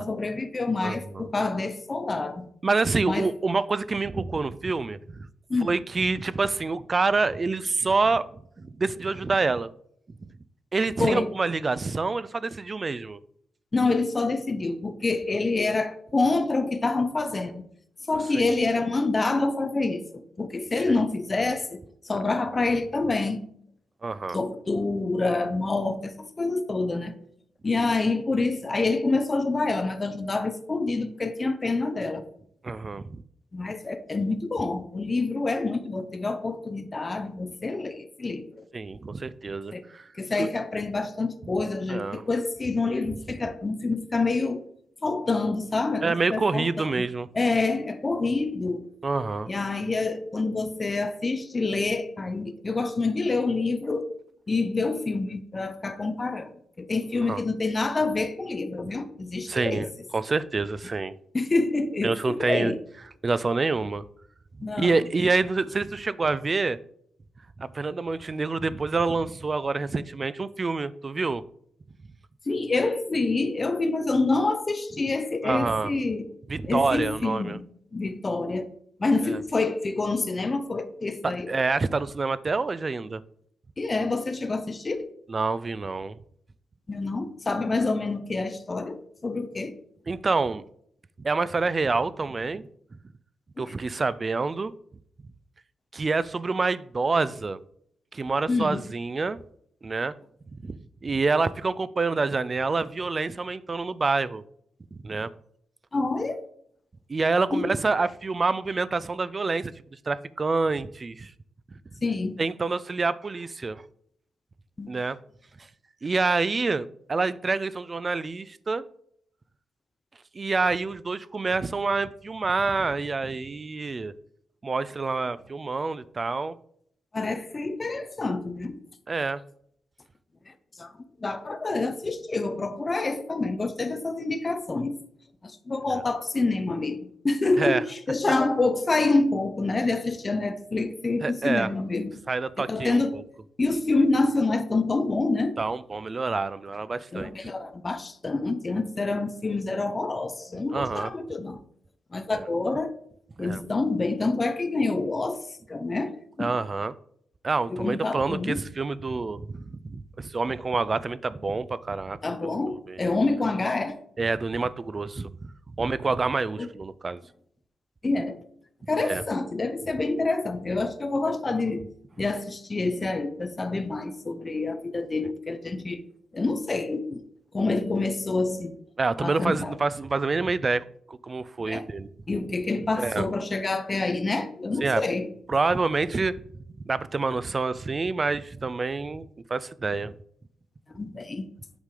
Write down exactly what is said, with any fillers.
sobreviveu mais por causa desse soldado. Mas assim, Mas... O, uma coisa que me inculcou no filme foi hum. que, tipo assim, o cara, ele só decidiu ajudar ela. Ele foi. tinha alguma ligação, ele só decidiu mesmo? Não, ele só decidiu, porque ele era contra o que estavam fazendo. Só que Sim. ele era mandado a fazer isso, porque se ele não fizesse, sobrava para ele também. Uhum. Tortura, morte, essas coisas todas, né? E aí, por isso, aí ele começou a ajudar ela, mas ajudava escondido, porque tinha pena dela. Uhum. Mas é, é muito bom. O livro é muito bom. Teve a oportunidade de você ler esse livro. Sim, com certeza. Você, porque isso aí você aprende bastante coisa, gente. É. Tem coisas que no livro fica, no filme fica meio faltando, sabe? É meio corrido faltando. mesmo. É, é corrido. Uhum. E aí, quando você assiste e lê, aí, eu gosto muito de ler o livro e ver o filme, para ficar comparando. Porque tem filme uhum. que não tem nada a ver com o livro, viu? Existe Sim, esses. com certeza, sim. Eu acho que não tem ligação nenhuma. Não. E, e aí, não sei se tu chegou a ver, a Fernanda Montenegro, depois ela lançou agora recentemente um filme, tu viu? Sim, eu vi, eu vi, mas eu não assisti esse, uhum. esse Vitória esse é o nome. Vitória. Mas é. foi, ficou no cinema, foi? Esse daí? É, acho que tá no cinema até hoje ainda. E é, você chegou a assistir? Não, vi não. Eu não? Sabe mais ou menos o que é a história? Sobre o quê? Então, é uma história real também, que eu fiquei sabendo, que é sobre uma idosa que mora hum. sozinha, né? E ela fica acompanhando da janela a violência aumentando no bairro, né? Olha. E aí ela começa a filmar a movimentação da violência, tipo, dos traficantes. Sim. Tentando auxiliar a polícia, né? E aí ela entrega isso a um jornalista e aí os dois começam a filmar e aí mostra ela filmando e tal. Parece ser interessante, né? É. Dá para assistir, vou procurar esse também. Gostei dessas indicações. Acho que vou voltar para o cinema mesmo. É. Deixar um pouco, sair um pouco, né? De assistir a Netflix e ir para o cinema é. mesmo. Sair da toquinha tendo... um pouco. E os filmes nacionais estão tão bons, né? Tão bom, melhoraram, melhoraram bastante. Melhoraram bastante. Antes eram, os filmes eram horrorosos. Eu não gostava uhum. muito, não. Mas agora eles é. estão bem. Tanto é que ganhou o Oscar, né? Aham. Uhum. Ah, também tô falando bom. que esse filme do... Esse Homem com H também tá bom pra caraca. Tá bom? É Homem com H, é? É, do Ney Matogrosso. Homem com H maiúsculo, no caso. É. Interessante, é. deve ser bem interessante. Eu acho que eu vou gostar de, de assistir esse aí, pra saber mais sobre a vida dele, porque a gente... Eu não sei como ele começou assim. É, eu também não faço, não, faço, não faço a mínima ideia como foi é. dele. E o que, que ele passou é. pra chegar até aí, né? Eu não Sim, sei. É. Provavelmente... Dá para ter uma noção assim, mas também não faço ideia. Também.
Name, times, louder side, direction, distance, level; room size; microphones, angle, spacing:
voice 1, 0.0-2.5 3.0-3.3 5.5-5.7 11.0-11.3 13.7-17.6 18.1-21.8 22.1-23.4 24.3-27.2 27.6-32.2 33.5-38.7 39.7-39.8 40.2-44.6 45.0-47.0 47.3-48.9 49.5-54.1 54.5-56.5 56.8-59.9 61.3-62.8 64.6-65.0 72.5-76.3 76.7-77.6 77.9-78.7 79.0-81.5 83.8-85.1 86.9-89.7 98.5-98.8 105.9-106.4 107.5-107.7 112.0-112.4 114.8-115.0 127.1-128.8 130.8-130.9 131.2-135.0 135.4-142.1 142.6-143.2 143.6-145.5 147.1-151.6 152.1-152.9 153.4-155.4 155.7-156.1 156.4-156.5 157.7-158.6 162.2-164.0 166.6-166.7 168.0-168.4 168.9-171.8 172.2-176.0 176.3-177.2 177.5-178.8 179.2-179.8 181.6-181.8 182.3-185.3 190.9-191.5, left 3 dB, 25° left, 0.6 m, -27 dB
voice 2, 0.8-1.2 2.6-5.2 5.6-9.7 10.2-10.3 10.7-13.2 18.3-18.5 20.9-21.0 24.0-24.4 32.6-33.2 38.7-40.1 40.4-40.5 41.9-42.2 46.0-47.3 49.0-49.5 57.2-57.4 58.8-58.9 59.5-59.9 60.1-61.1 62.0-62.7 63.2-64.0 64.8-66.8 67.6-71.4 75.4-75.9 76.5-77.6 79.3-79.4 81.2-83.2 85.3-86.2 90.1-90.6 91.2-92.7 93.6-94.7 95.9-97.6 98.1-99.4 99.8-100.1 100.6-104.4 104.9-105.3 107.1-109.7 110.1-111.3 112.4-113.8 114.9-115.2 116.0-118.8 120.3-124.1 124.6-126.5 129.1-129.4 137.6-137.8 141.2-141.7 142.3-143.2 145.6-147.5 150.7-151.1 152.3-152.5 153.4-153.6 156.4-156.9 157.4-162.5 162.9-163.0 164.2-165.5 165.8-167.2 169.0-169.2 179.0-182.1 183.0-183.3 184.8-185.0 185.5-186.4 186.9-190.1, right 3 dB, 30° right, 0.4 m, -27 dB
8.3 x 5.0 x 3.7 m
cardioid pair, 115°, 0 cm